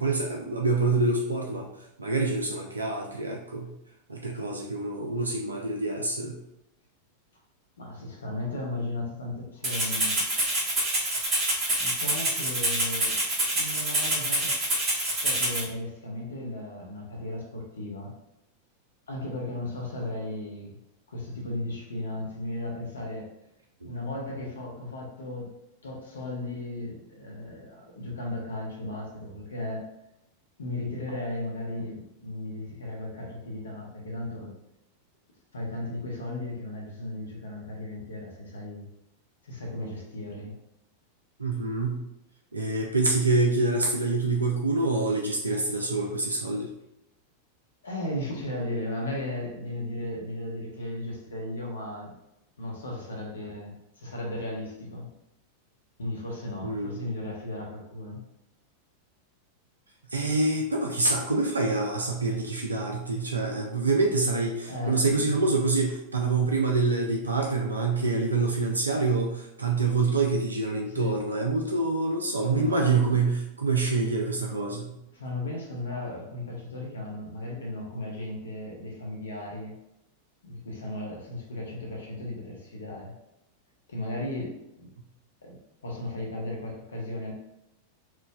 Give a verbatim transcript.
Poi se- abbiamo parlato dello sport, ma magari ce ne sono anche altri, ecco, altre cose che uno, uno si immagina di essere. Ma sì, sicuramente ho immaginato tante opzioni. Diciamo che non ho mai fatto proprio realisticamente il- una carriera sportiva, anche perché non so se avrei questo tipo di disciplina. Se mi viene da pensare, una volta che, fo- che ho fatto tot soldi eh, giocando a calcio, basket o quel che è, mi ritirerei, magari mi dedicherei a qualche altra attività, perché tanto fai tanti di quei soldi che non hai bisogno di giocare una carriera intera se sai, se sai come gestirli. Mhm. E pensi che chiederesti l'aiuto di qualcuno o li gestiresti da solo questi soldi? È difficile da dire, a me viene, viene dire- viene da dire che li gestirei io, ma non so se sarebbe, se sarebbe realistico. Quindi forse no, Mm. forse mi dovrei affidare a qualcuno. E però chissà, come fai a sapere di chi fidarti? Cioè, ovviamente sarai, quando Eh, sei così famoso, così parlavamo prima del- dei partner, ma anche a livello finanziario, tanti avvoltoi che ti girano sì. intorno. È molto, non so, non mi immagino come, come scegliere questa cosa. Fanno bene secondo me alcuni calciatori che hanno- magari prendono come agente dei familiari di cui sanno, sono sicuri al cento per cento di potersi fidare, che magari eh, possono fargli perdere qualche occasione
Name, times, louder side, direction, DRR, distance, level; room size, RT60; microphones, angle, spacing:
voice 1, 0.0-1.7 2.0-3.7 4.1-6.4 23.8-23.9 41.4-42.0 42.5-46.7 56.6-57.0 60.1-74.9, right 3 dB, 80° right, 1 dB, 0.3 m, -26 dB
voice 2, 7.8-10.3 11.8-13.2 13.5-14.5 15.2-18.1 19.1-20.8 21.1-23.3 23.8-25.5 25.8-29.8 30.6-34.5 35.5-38.9 39.4-40.6 47.8-52.1 52.6-55.1 56.0-58.2 64.6-65.2 70.9-71.2 72.5-73.2 75.1-79.8 80.4-83.2 83.9-84.9 85.4-87.3, left 1 dB, 70° left, -1 dB, 0.8 m, -35 dB
Rattle (instrument), 9.6-15.6, right 1 dB, 40° right, 1.3 m, -26 dB
4.4 x 2.1 x 2.3 m, 0.87 s
figure-of-eight pair, 90°, 0 cm